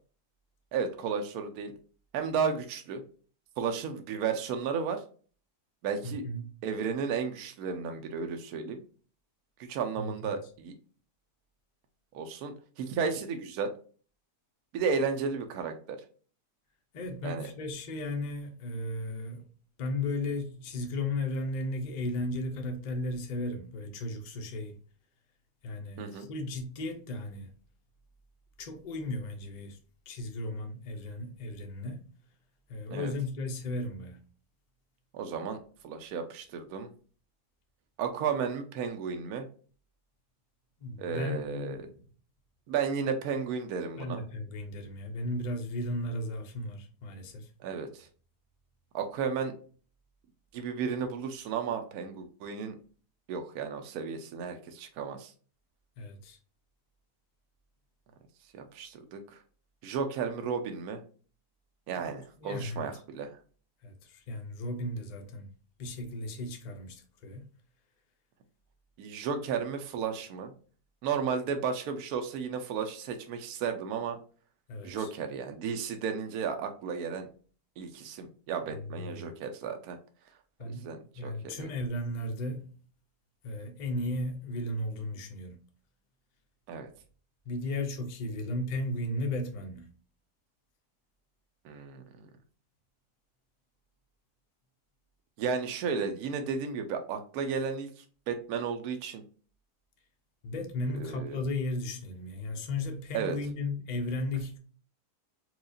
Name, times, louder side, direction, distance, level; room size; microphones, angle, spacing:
voice 1, 0.7-1.7 2.1-3.0 3.6-5.0 5.8-6.2 6.6-8.8 9.6-10.7 12.1-13.7 14.7-16.0 17.2-17.5 26.0-26.3 32.9-33.1 35.1-35.6 35.8-36.9 38.0-39.5 41.0-41.8 42.7-44.2 47.6-48.1 48.9-49.5 50.5-52.7 53.3-55.3 58.5-59.4 59.8-61.0 61.9-63.3 69.0-70.5 71.0-74.2 74.8-77.3 77.8-80.0 80.8-81.7 86.7-86.9 91.6-92.3 95.4-99.2 101.0-101.4 103.1-103.4, right 6 dB, 70° right, 1.0 m, -33 dB
voice 2, 6.0-6.5 10.0-10.4 16.9-19.5 19.8-24.8 25.6-27.5 28.6-29.8 30.1-32.0 32.7-34.2 40.8-41.9 44.0-47.5 56.0-56.4 61.9-62.9 63.8-65.5 65.8-67.5 74.7-75.1 78.7-79.3 80.6-82.8 83.4-85.6 87.5-89.9 100.4-104.6, left 2 dB, 80° left, 0.4 m, -35 dB
4.5 x 2.3 x 2.5 m
omnidirectional pair, 1.8 m